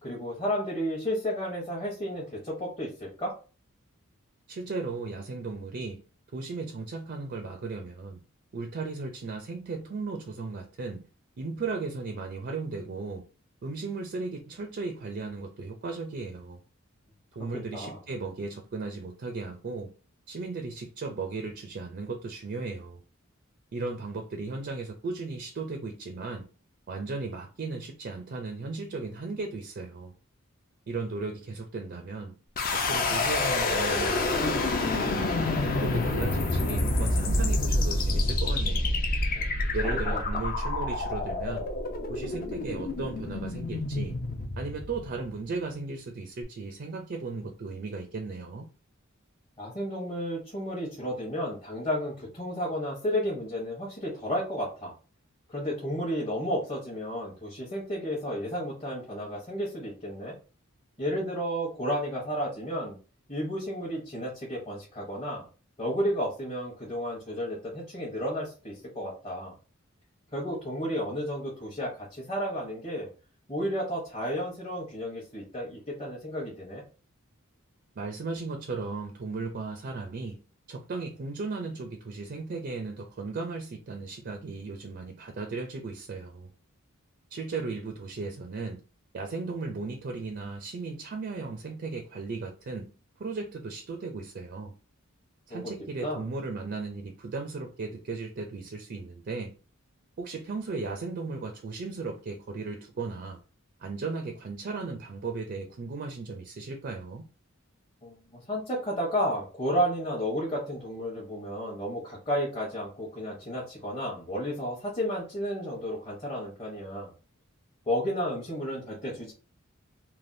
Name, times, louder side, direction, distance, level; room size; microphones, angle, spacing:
voice 1, 0.0-3.3 17.5-18.0 39.3-40.4 49.6-54.9 55.5-60.3 61.0-63.0 63.3-65.5 65.8-69.5 70.3-73.1 73.5-76.8 95.5-95.7 96.0-96.2 108.0-117.1 117.9-119.3, equal, 30° left, 0.9 m, -32 dB
voice 2, 4.5-6.0 6.3-8.2 8.5-11.1 11.4-13.3 13.6-16.6 17.4-19.9 20.3-23.0 23.7-26.5 26.9-30.1 30.9-32.4 32.7-35.3 35.6-39.0 39.7-41.7 42.1-44.2 44.6-48.7 78.0-80.4 80.7-86.5 87.3-88.8 89.1-92.9 93.2-94.7 95.5-99.5 100.2-103.4 103.8-107.3, right 3 dB, 50° right, 0.4 m, -36 dB
sound 1, 32.6-45.5, left 2 dB, 45° left, 0.5 m, -28 dB
3.3 x 2.3 x 2.6 m
head